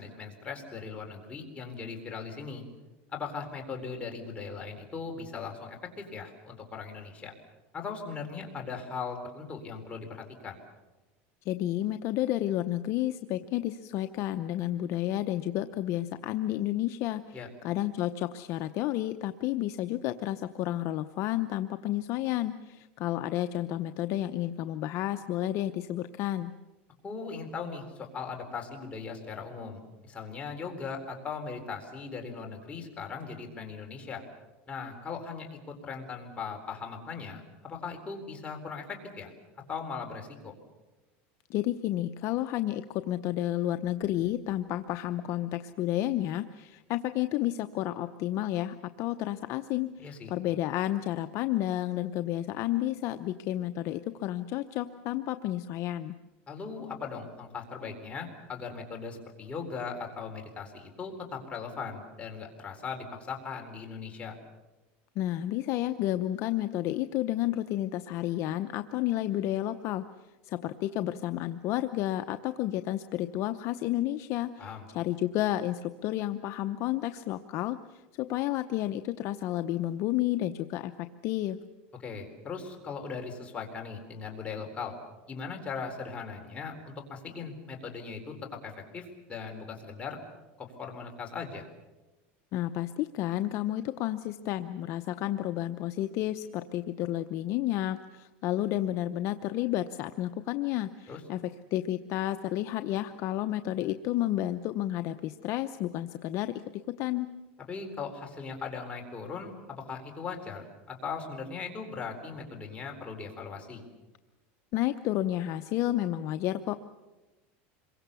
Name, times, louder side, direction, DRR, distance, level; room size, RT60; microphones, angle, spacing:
voice 1, 0.0-2.6 3.1-7.3 7.7-10.6 17.3-17.5 27.0-34.2 34.7-39.3 39.7-40.5 50.0-50.3 56.5-64.3 74.6-74.8 82.0-84.9 85.3-90.2 90.6-91.7 101.1-101.2 107.7-113.8, left 5 dB, 20° left, 2 dB, 4.2 m, -39 dB
voice 2, 11.5-26.5 41.5-56.1 65.2-70.1 70.4-81.6 92.5-101.4 101.7-106.5 107.0-107.3 114.7-116.7, left 13 dB, 50° left, 9 dB, 0.8 m, -31 dB
27.0 x 23.0 x 7.0 m, 1.1 s
supercardioid pair, 140°, 6 cm